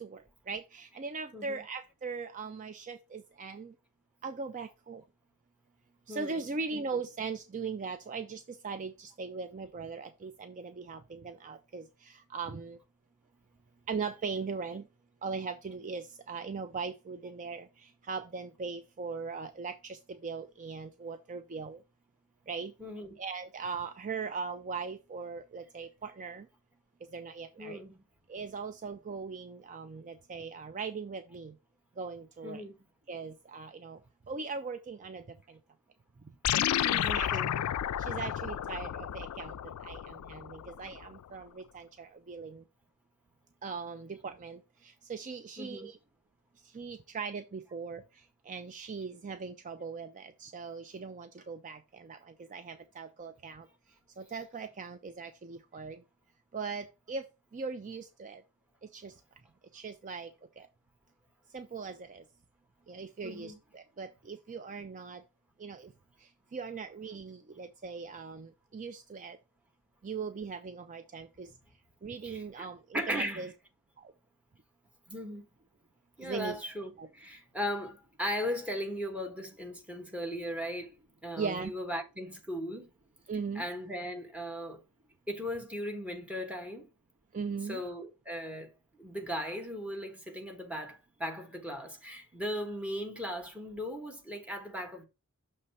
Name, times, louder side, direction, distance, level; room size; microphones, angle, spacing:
voice 1, 0.0-3.7 4.2-5.0 6.1-12.8 13.9-14.9 15.2-21.8 22.5-22.7 23.2-26.5 27.1-27.8 28.3-31.5 32.0-32.6 33.1-34.0 34.3-35.6 36.5-37.3 38.0-39.5 39.8-42.6 43.6-46.0 46.7-48.0 48.5-53.7 54.2-56.0 56.5-57.3 57.5-58.4 58.9-59.1 59.7-60.3 60.6-60.7 61.5-62.2 62.9-65.2 65.6-65.9 66.5-69.4 70.0-71.5 72.0-73.5 74.0-74.1 76.2-76.6 77.0-77.1 81.4-81.7 83.3-83.6 87.3-87.8, right 5 dB, 35° right, 0.4 m, -40 dB
voice 2, 1.3-1.6 6.1-6.5 14.0-14.3 22.8-23.1 27.6-28.0 32.4-32.8 37.0-37.5 45.6-45.9 63.2-63.6 72.2-72.7 72.9-73.5 75.1-75.4 76.2-80.9 81.2-82.9 83.5-84.8 85.3-86.9 87.6-88.7 88.9-95.1, equal, 5° right, 1.3 m, -38 dB
sound 1, 36.4-41.1, left 11 dB, 80° left, 0.3 m, -32 dB
6.4 x 3.2 x 5.5 m
head